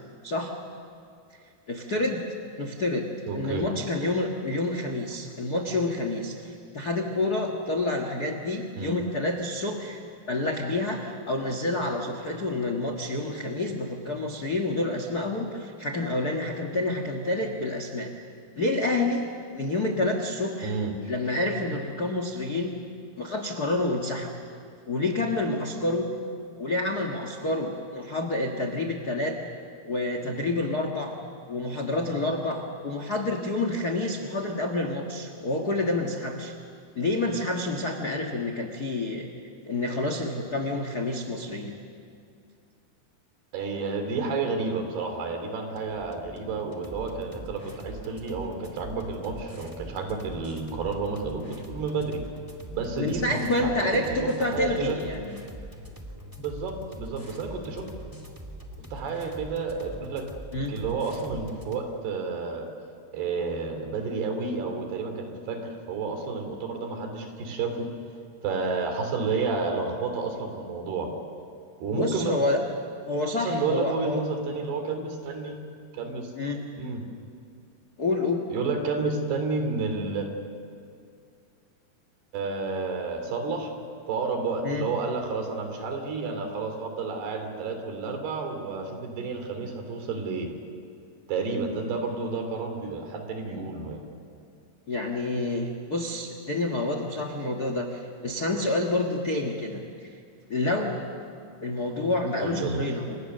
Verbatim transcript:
صح؟ افترض نفترض ان الماتش كان يوم اليوم الخميس، الماتش يوم الخميس، اتحاد الكوره طلع الحاجات دي يوم الثلاث الصبح، بلغ بيها او نزلها على صفحته ان الماتش يوم الخميس بحكام مصريين ودول اسمائهم، حكم اولاني حكم تاني حكم تالت بالاسماء. ليه الاهلي من يوم الثلاث الصبح لما عرف ان الحكام مصريين ما خدش قراره وانسحب؟ وليه كمل معسكره؟ وليه عمل معسكره محاضره التدريب الثلاث وتدريب الاربع ومحاضرات الاربع ومحاضره يوم الخميس محاضره قبل الماتش وهو كل ده ما انسحبش؟ ليه ما انسحبش من ساعه ما عرف ان كان في ان خلاص الحكام يوم الخميس مصريين؟ هي دي حاجه غريبه بصراحه، يعني دي كانت حاجه غريبه، واللي هو انت لو كنت عايز تلغي او ما كانش عاجبك الماتش او ما كانش عاجبك القرار اللي هم خدوه كنت تقول من بدري، بس من ساعه ما انت عرفت كنت هتلغي يعني. بالظبط بالظبط. بس انا كنت شفت شفت حاجه كده بتقول لك اللي هو اصلا في وقت بدري قوي او تقريبا كان الفجر، فهو اصلا المؤتمر ده ما حدش كتير شافه، فحصل اللي هي لخبطه اصلا في الموضوع. وممكن هو هو صح اللي هو وجهه نظر تاني اللي هو كان مستني كان مستني قول قول يقول لك كان مستني ان ال صلح في اقرب وقت، اللي هو قال لك خلاص انا مش هلغي، انا خلاص هفضل قاعد الثلاث والاربع واشوف الدنيا الخميس هتوصل لايه تقريبا. ده ده برضه ده قرار حد تاني بيقوله يعني. بص الدنيا ملخبطه بصراحه في الموضوع ده، بس عندي سؤال برضه تاني كده. لو الموضوع بقاله شهرين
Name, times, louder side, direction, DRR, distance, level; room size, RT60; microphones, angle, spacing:
voice 1, 0.2-0.5 1.7-2.2 2.6-3.1 3.3-10.0 10.3-18.1 18.5-19.3 19.5-20.7 21.1-22.8 23.2-24.3 24.9-26.1 26.6-29.4 29.8-31.2 31.5-36.5 36.9-39.3 39.7-41.7 53.0-55.4 60.5-60.7 71.9-72.6 73.1-74.2 76.4-76.6 78.0-78.4 84.6-84.9 94.9-100.2 100.5-101.0 101.6-103.2, left 2 dB, 65° left, 4 dB, 0.9 m, -28 dB
voice 2, 3.3-3.6 8.8-9.0 20.6-20.9 43.5-52.2 52.7-53.9 54.4-55.0 56.4-57.9 58.9-60.3 60.7-62.7 63.1-67.9 68.4-71.1 71.8-72.4 73.4-75.6 75.9-76.3 76.8-77.0 78.5-80.3 82.3-83.7 84.1-90.5 91.3-94.0 102.4-102.8, right 4 dB, 85° right, 5 dB, 5.0 m, -30 dB
running music, 45.7-61.8, equal, 10° right, 1.0 m, -43 dB
28.5 x 25.5 x 6.7 m, 2.4 s
omnidirectional pair, 4.6 m